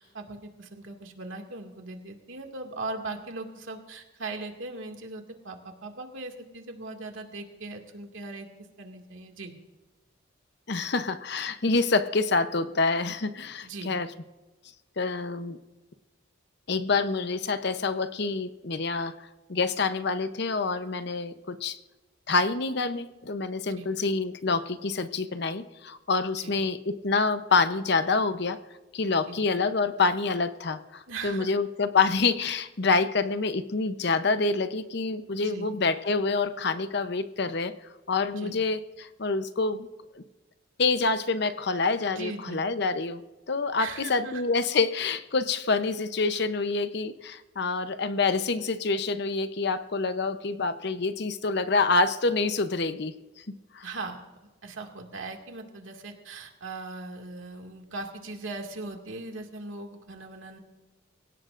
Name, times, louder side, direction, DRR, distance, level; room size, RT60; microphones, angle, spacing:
voice 1, 0.0-8.5 8.8-9.5 13.6-13.9 23.8-23.9 26.4-26.5 29.3-29.4 31.1-31.5 35.4-35.7 38.4-38.5 42.1-42.6 43.8-44.4 53.8-54.2 54.6-60.6, right 3 dB, 75° right, 3 dB, 2.2 m, -39 dB
voice 2, 10.7-14.1 15.0-15.6 16.7-19.1 19.5-21.8 22.3-26.8 27.0-28.6 28.9-37.7 38.1-39.9 40.1-40.2 40.8-43.2 43.5-53.4 53.7-53.9, left 4 dB, 55° left, 10 dB, 0.7 m, -27 dB
26.5 x 17.0 x 2.5 m, 1.1 s
head